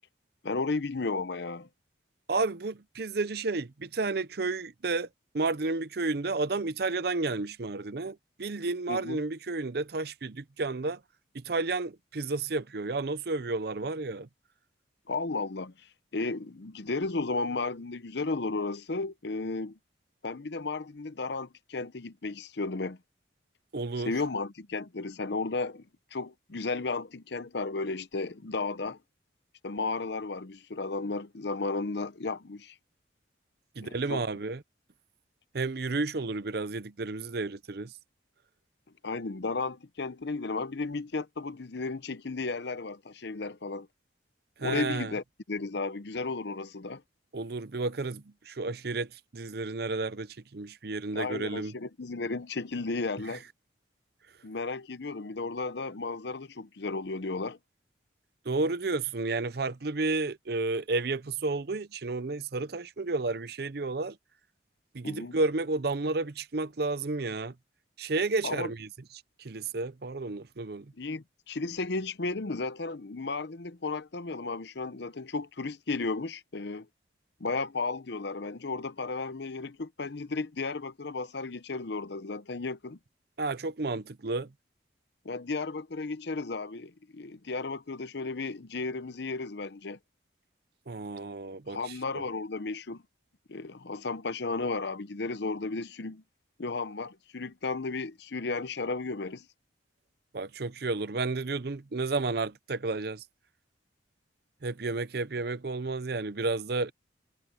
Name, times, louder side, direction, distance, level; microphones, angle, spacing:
voice 1, 0.4-1.7 8.9-9.2 15.1-15.7 16.1-19.8 20.2-23.0 24.0-25.8 26.1-29.0 29.6-32.7 33.8-34.2 39.0-43.9 44.6-47.0 51.1-53.4 54.4-57.6 65.0-65.4 68.4-68.7 71.0-76.9 77.4-83.0 85.2-90.0 91.7-93.0 93.5-96.2 96.6-99.5, left 3 dB, 60° left, 0.8 m, -34 dB
voice 2, 2.3-5.1 5.3-11.0 11.3-14.3 23.7-24.1 33.8-34.6 35.5-37.9 44.6-45.1 47.3-51.7 58.5-64.2 64.9-67.5 68.0-68.9 69.4-70.9 83.4-84.5 90.9-91.9 100.3-103.2 104.6-106.9, right 3 dB, 55° right, 0.6 m, -31 dB
head